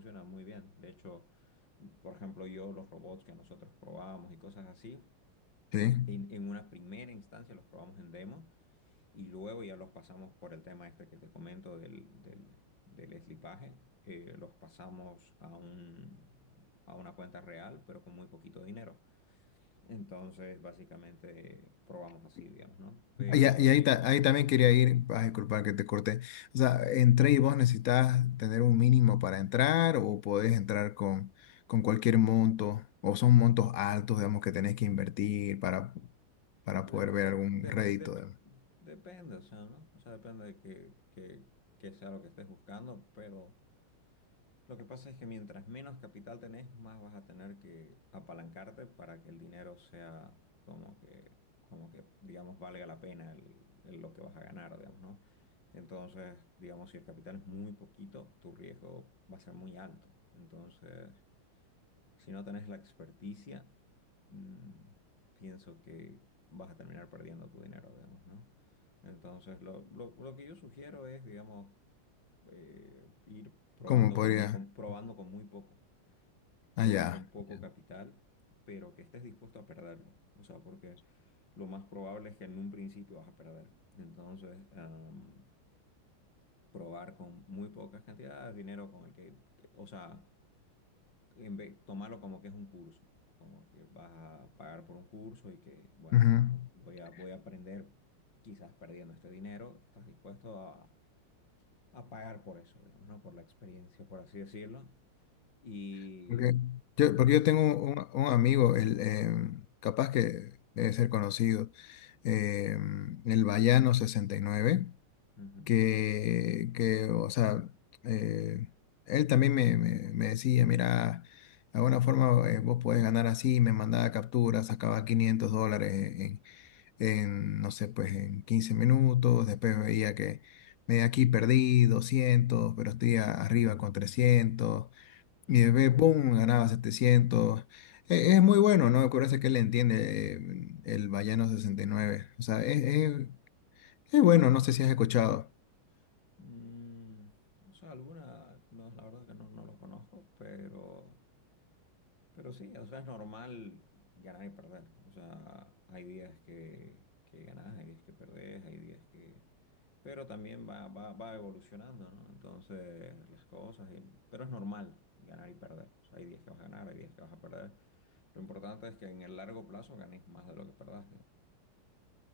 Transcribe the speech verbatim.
funciona muy bien. De hecho, por ejemplo, yo los robots que nosotros probábamos y cosas así, Sí. en, en una primera instancia los probamos en demo y luego ya los pasamos por el tema este que te comento del, del, del eslipaje, eh, los pasamos a un, a una cuenta real, pero con muy poquito dinero. Entonces, básicamente, probamos así, digamos, ¿no? Ah, Y, a- y Pero, ahí, ta- ahí también quería ir, a disculpar que te corté. O sea, en Trade vos necesitas tener un mínimo para entrar o podés entrar con, con cualquier monto o son montos altos, digamos, que tenés que invertir para, para de- poder ver algún de- rédito. de- Digamos. depende, o sea, ¿no? O sea, depende de que, que, que sea lo que estés buscando, pero lo que pasa es que mientras menos capital tenés, más vas a tener que apalancarte para que el dinero sea como que, como que digamos, valga la pena el, el lo que vas a ganar, digamos, ¿no? Entonces, digamos, si el capital es muy poquito, tu riesgo va a ser muy alto. Entonces, si no tenés la experticia, mm, pienso que vas a terminar perdiendo tu dinero, digamos, ¿no? Entonces, lo, lo, lo que yo sugiero es, digamos, eh, ir ¿Cómo probando con muy, podría? con, probando con muy poco, probando con Allá. poco capital, pero que estés dispuesto a perderlo. O sea, porque lo más probable es que en un principio vas a perder. Entonces, um, probar con muy pocas cantidades de dinero con el que, o sea, en vez, tomarlo como que es un curso, como que vas a pagar por un curso y que, bueno, voy a, voy a aprender quizás perdiendo este dinero, estás dispuesto a, a pagar por eso, digamos, ¿no? Por la experiencia, por así decirlo. Y Porque yo, porque yo tengo sí, un, un amigo, el, em, capaz que debe ser conocido, em, el Bayano sesenta y nueve, ujú, que, que o sea, eh, él también me, me- me decía, mira, de alguna forma eh, vos podés ganar así, me mandaba capturas, sacaba quinientos dólares en, en, no sé, pues en quince minutos, después veía que me aquí perdí doscientos pero estoy a- arriba con trescientos y después, ¡pum!, ganaba setecientos. E- Es, muy bueno, ¿no? Parece que él entiende eh, el Bayano sesenta y nueve. O sea, es, es, es bueno, no sé si has escuchado. mm, o sea, alguna, no, la verdad que no, no lo conozco, pero, pero sí, o sea, es normal ganar y perder. O sea, hay días que, que ganas, hay días que perdés, hay días que, pero también va, va, va evolucionando, ¿no? Entonces, las cosas, y- pero es normal ganar y perder. O sea, hay días que vas a ganar, hay días que vas a perder. Lo importante es que en el largo plazo ganes más de lo que perdás, ¿no?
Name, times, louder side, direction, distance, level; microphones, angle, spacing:
voice 1, 0.0-5.1 6.1-8.5 8.9-12.6 12.9-23.9 36.8-37.2 37.5-41.5 41.8-43.6 44.7-50.4 50.7-51.4 51.7-61.2 62.2-63.7 64.3-65.0 65.4-68.5 69.0-71.8 72.4-75.8 76.1-76.2 76.8-78.2 78.7-85.5 86.7-90.3 91.4-93.0 93.4-98.0 98.4-100.9 101.9-105.0 105.6-106.7 107.0-107.6 115.4-115.8 135.5-135.9 146.4-151.2 152.3-157.1 157.3-159.4 160.0-171.2, left 3 dB, 55° left, 5.1 m, -48 dB
voice 2, 5.7-6.1 23.2-35.9 36.7-38.2 73.9-74.6 76.8-77.2 96.1-96.7 106.3-114.9 115.7-117.7 118.0-118.7 119.1-135.2 135.5-143.3 143.8-145.5, left 12 dB, 80° left, 0.7 m, -27 dB
omnidirectional pair, 2.3 m